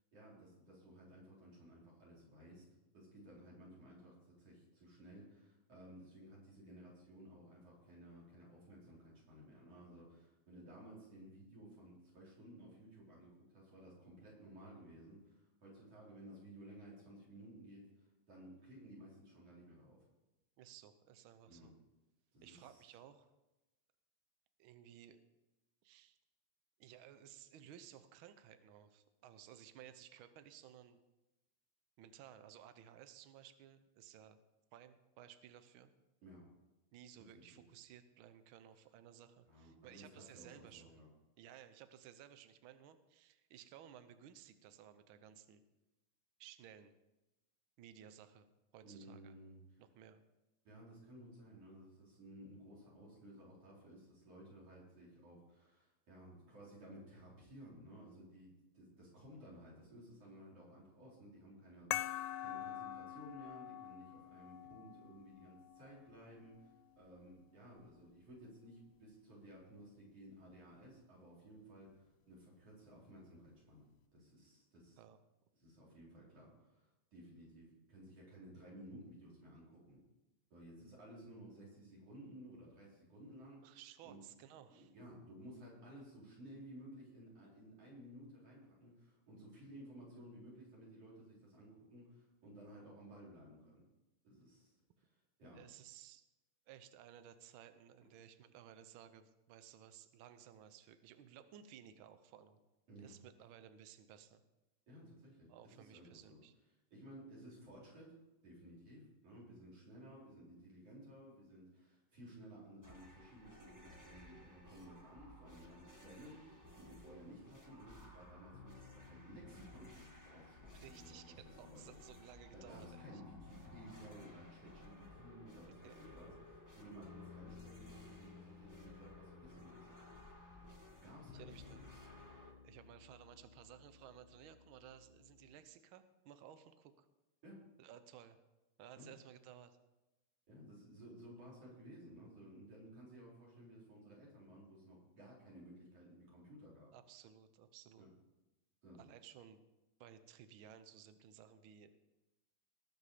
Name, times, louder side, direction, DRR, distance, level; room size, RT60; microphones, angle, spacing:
voice 1, 0.1-2.7 2.9-20.0 21.4-21.7 22.3-22.8 36.2-36.4 37.3-37.6 39.5-41.1 48.8-49.6 50.7-75.0 75.6-80.0 80.5-84.2 84.7-93.8 94.2-94.7 95.0-95.1 95.4-95.6 102.9-103.1 104.9-106.4 106.9-108.2 108.4-122.0 122.5-130.3 130.9-131.8 137.4-137.6 139.0-139.1 140.5-146.9 148.0-148.1 148.8-149.0, right 1 dB, 55° right, -5 dB, 5.3 m, -56 dB
voice 2, 20.6-21.7 22.4-23.3 24.6-25.2 25.8-26.2 26.8-31.0 32.0-34.4 34.7-35.9 36.9-40.9 41.4-45.6 46.4-46.9 47.8-48.5 48.7-49.3 49.8-50.2 75.0-75.2 83.6-84.9 95.5-96.3 96.7-102.6 103.0-104.4 105.5-106.5 120.8-123.2 125.8-126.0 131.3-131.8 132.6-137.1 137.8-138.4 138.8-139.8 146.9-148.1 149.0-149.6 150.0-152.0, right 10 dB, 90° right, 11 dB, 1.1 m, -57 dB
sound 1, 61.9-67.0, left 12 dB, 80° left, 1.9 m, -45 dB
sound 2, 112.8-132.5, left 1 dB, 15° right, 0.7 m, -58 dB
sound 3, 118.5-135.5, left 6 dB, 65° left, 1.3 m, -60 dB
19.0 x 7.0 x 4.9 m, 1.0 s
omnidirectional pair, 3.3 m